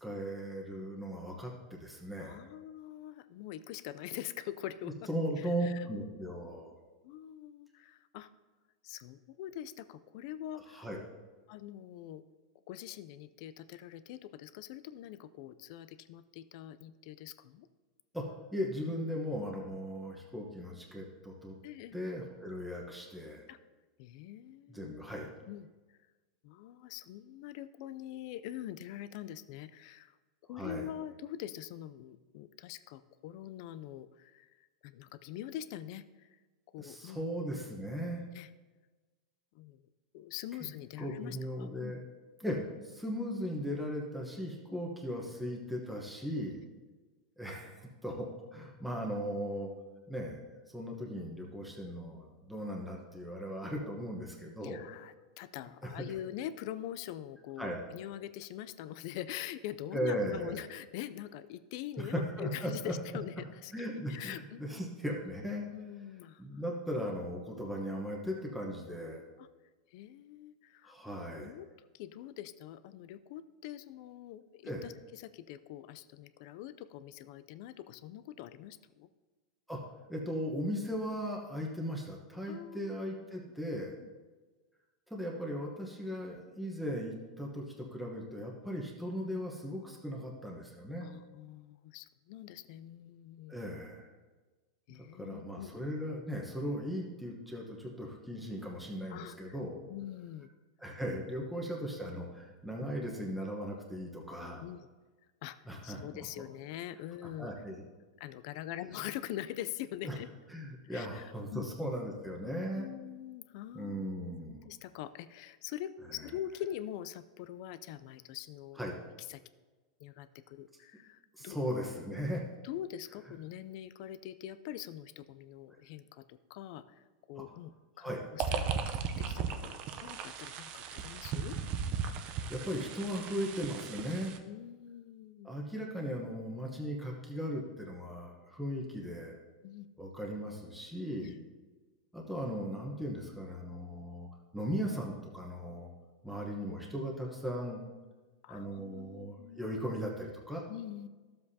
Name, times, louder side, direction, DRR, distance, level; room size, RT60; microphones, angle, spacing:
voice 1, 0.0-2.4 5.1-6.7 10.7-11.0 18.1-18.2 18.5-21.6 21.9-23.4 24.7-25.3 30.5-30.9 36.8-38.2 41.0-42.0 42.4-46.6 47.4-49.7 50.1-50.4 50.7-54.8 57.6-57.8 59.9-60.6 62.0-62.9 63.7-65.6 66.4-69.2 70.8-71.5 74.6-74.9 79.7-79.8 80.1-84.0 85.1-91.1 93.5-94.1 95.1-99.8 100.8-104.6 105.7-106.2 107.4-107.8 110.0-110.2 110.5-112.9 113.7-114.6 118.8-119.0 121.4-122.4 127.4-127.5 128.0-128.2 132.0-134.3 135.4-139.3 140.0-141.3 142.1-145.9 146.2-147.8 148.5-150.6, equal, ahead, -2 dB, 1.0 m, -38 dB
voice 2, 2.2-5.1 5.4-5.9 7.0-8.3 8.8-10.9 11.5-12.2 12.7-17.7 21.6-22.0 23.5-23.6 24.0-25.1 25.5-25.7 26.4-30.2 30.5-36.3 36.7-37.2 38.3-38.5 39.5-39.8 40.1-41.9 44.7-44.8 54.6-64.8 65.7-66.4 69.4-69.5 69.9-70.9 71.4-71.7 71.9-79.1 82.5-83.0 91.0-93.6 94.9-95.7 99.1-99.6 99.9-100.5 102.8-102.9 104.6-104.9 105.4-105.6 105.8-107.5 108.2-110.3 110.8-111.2 111.5-111.7 112.4-114.0 114.7-118.8 119.3-119.4 120.0-121.6 122.6-131.6 134.4-135.5 139.6-139.9 141.2-141.4 148.4-149.6 150.7-151.1, left 12 dB, 55° left, 14 dB, 0.4 m, -44 dB
Alcohol FX, 128.4-134.4, right 6 dB, 45° right, 0.6 m, -37 dB
11.5 x 7.5 x 2.8 m, 1.3 s
supercardioid pair, 135°, 3 cm